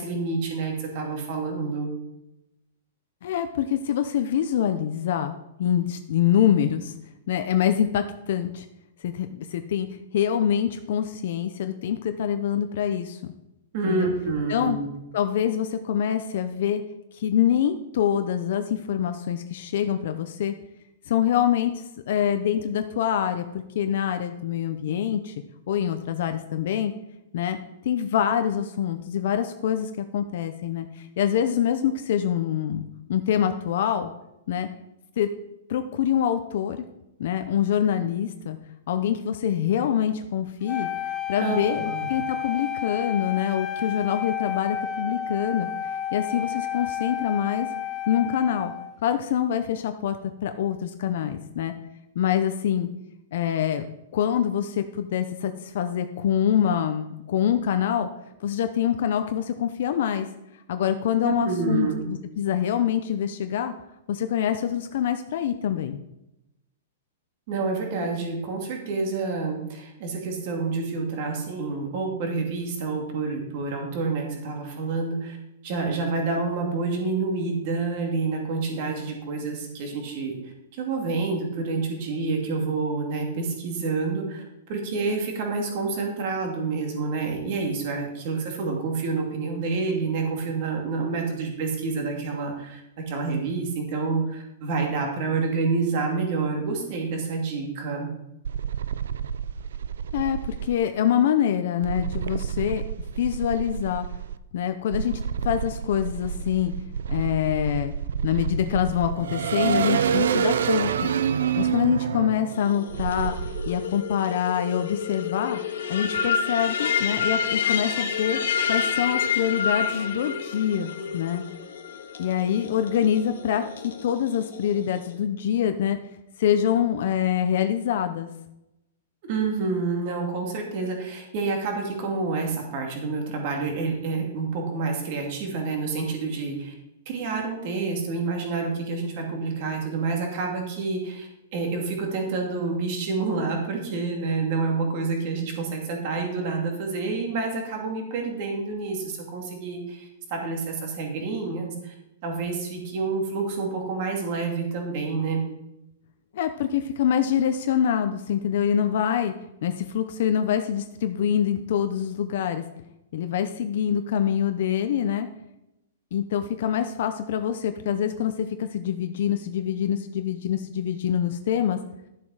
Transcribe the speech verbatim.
limite, né, que você estava falando. É, porque se você visualizar em, em números, né, é mais impactante. Você, você tem realmente consciência do tempo que você está levando para isso. Uhum. Então, talvez você comece a ver que nem todas as informações que chegam para você são realmente é, dentro da tua área, porque na área do meio ambiente, ou em outras áreas também, né, tem vários assuntos e várias coisas que acontecem, né? E às vezes, mesmo que seja um, um tema atual, né, você procure um autor, né, um jornalista, alguém que você realmente confie, para ver o que ele está publicando, né, o que o jornal que ele trabalha está publicando. E assim você se concentra mais em um canal. Claro que você não vai fechar a porta para outros canais, né? Mas assim, é, quando você puder se satisfazer com, uma, com um canal, você já tem um canal que você confia mais. Agora, quando é um assunto que você precisa realmente investigar, você conhece outros canais para ir também. Não, é verdade. Com certeza, essa questão de filtrar, assim, ou por revista ou por, por autor, né, que você estava falando, já, já vai dar uma boa diminuída ali na quantidade de coisas que a gente, que eu vou vendo durante o dia, que eu vou, né, pesquisando, porque fica mais concentrado mesmo, né? E é isso, é aquilo que você falou, confio na opinião dele, né? Confio na, no método de pesquisa daquela, daquela revista, então vai dar para organizar melhor. Gostei dessa dica. É, porque é uma maneira, né, de você visualizar, né? Quando a gente faz as coisas assim, é, na medida que elas vão acontecendo, a gente não se dá conta. Mas quando a gente começa a anotar e a comparar e a observar, a gente percebe, né, e, a, e começa a ver quais são as prioridades do dia, né? E aí organiza para que todas as prioridades do dia, né, sejam é, realizadas. Uhum, não, com certeza. E aí acaba que como essa parte do meu trabalho é, é um pouco mais criativa, né, no sentido de criar um texto, imaginar o que que a gente vai publicar e tudo mais, acaba que é, eu fico tentando me estimular, porque, né, não é uma coisa que a gente consegue sentar e do nada fazer, e- mas acabo me perdendo nisso. Se eu conseguir estabelecer essas regrinhas, talvez fique um fluxo um pouco mais leve também, né? É, porque fica mais direcionado, você entendeu? Ele não vai, né, esse fluxo ele não vai se distribuindo em todos os lugares. Ele vai seguindo o caminho dele, né? Então fica mais fácil para você, porque às vezes quando você fica se dividindo, se dividindo, se dividindo, se dividindo nos temas,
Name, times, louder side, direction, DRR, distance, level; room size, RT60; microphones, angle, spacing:
voice 1, 0.0-1.9 13.7-14.9 41.4-42.1 61.2-62.0 67.5-75.4 75.6-84.4 84.7-92.8 93.1-98.1 129.2-136.7 137.1-151.9 152.2-155.4, right 4 dB, 35° right, 2 dB, 2.5 m, -28 dB
voice 2, 3.2-6.9 7.3-8.7 9.0-9.9 10.1-13.3 13.9-14.1 14.5-14.8 15.1-16.8 17.1-20.5 21.1-25.3 25.7-26.9 27.3-27.6 27.8-32.8 33.1-34.1 34.5-34.7 35.2-35.3 35.7-36.8 37.2-38.6 38.9-45.7 46.1-47.7 48.1-48.7 49.0-51.7 52.1-52.9 53.3-53.9 54.1-58.1 58.4-60.3 60.7-63.7 64.1-66.0 100.1-102.8 103.2-104.1 104.5-106.7 107.1-107.9 108.2-111.1 111.6-113.4 113.7-115.6 115.9-118.4 118.7-121.4 122.2-123.6 124.0-126.0 126.4-128.3 156.3-159.3 159.6-162.6 163.1-165.3 166.1-171.8, left 9 dB, 50° left, 7 dB, 0.7 m, -25 dB
Wind instrument woodwind instrument, 40.7-48.9, left 10 dB, 5° left, 0.9 m, -31 dB
sound 1, 98.4-100.7 101.8-104.4 104.9-113.7, right 8 dB, 75° right, 0.6 m, -28 dB
sound 2, 112.5-125.2, left 7 dB, 80° left, 1.7 m, -29 dB
12.5 x 7.2 x 4.9 m, 0.89 s
hypercardioid pair, 175°, 0 cm